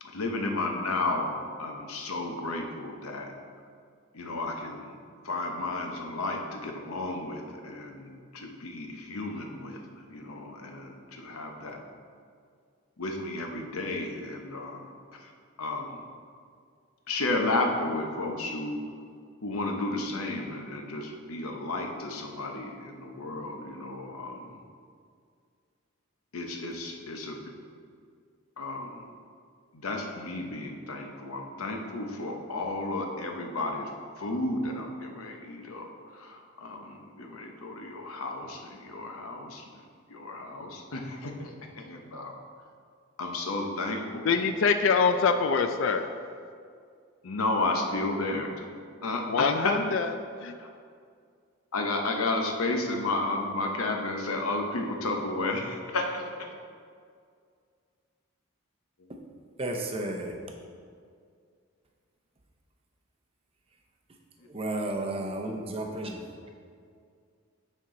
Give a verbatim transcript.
living in my now, I'm so grateful that, you know, I can find minds alike to get along with and to be human with, you know, and to have that with me every day and uh, um, share laughter with folks who, who want to do the same and, and just be a light to somebody in the world, you know. Um, it's, it's, it's a, um, that's me being thankful. I'm thankful for all of everybody's food that I'm getting ready to eat up. Um, getting ready to go to your house and your house and your house. and um, I'm so thankful. Did you take your own Tupperware, sir? No, I steal theirs. Uh, One hundred. I got I got a space in my um, my cabinet that said other people Tupperware. That's sad. Well, uh, let me jump in.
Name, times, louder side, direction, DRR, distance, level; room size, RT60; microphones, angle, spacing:
voice 1, 0.0-3.3 4.1-5.0 5.2-11.8 13.0-15.3 15.6-16.1 17.1-18.8 19.4-24.6 26.3-27.4 28.6-29.1 29.7-33.9 34.2-35.9 36.1-39.8 40.1-42.4 43.2-44.0 44.3-44.5 45.2-45.3 47.2-48.6 49.0-49.7 50.6-50.7 51.7-56.5, left 2 dB, 80° left, 2 dB, 0.8 m, -33 dB
voice 2, 44.3-46.1 49.3-50.1 50.4-50.5, left 5 dB, 60° left, 8 dB, 0.3 m, -24 dB
voice 3, 59.6-60.4 64.4-66.2, right 2 dB, 25° right, 2 dB, 0.7 m, -32 dB
9.4 x 4.4 x 3.8 m, 2.2 s
head